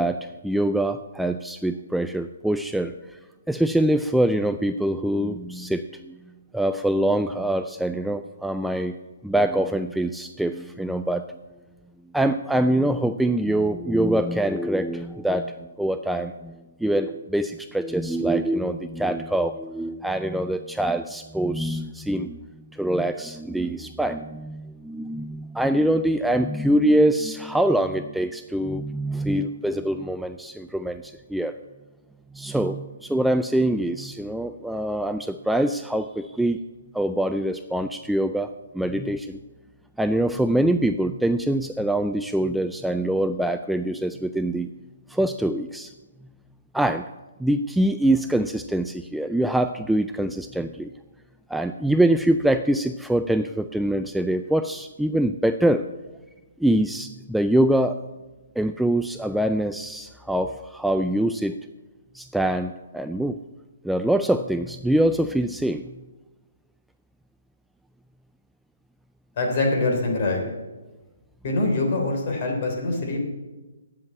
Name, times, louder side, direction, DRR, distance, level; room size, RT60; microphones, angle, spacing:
voice 1, 0.0-3.2 3.5-6.2 6.5-9.0 9.2-11.2 12.1-22.4 22.7-31.6 32.3-36.6 36.9-39.4 40.0-44.7 45.1-45.9 46.7-47.0 47.4-50.9 51.5-55.9 56.6-58.0 58.6-61.6 62.1-63.4 63.8-65.9, right 1 dB, ahead, 8 dB, 0.3 m, -24 dB
voice 2, 69.4-70.4 71.4-73.2, left 2 dB, 45° left, 2 dB, 3.5 m, -24 dB
9.5 x 7.6 x 8.5 m, 1.1 s
hypercardioid pair, 150°, 0 cm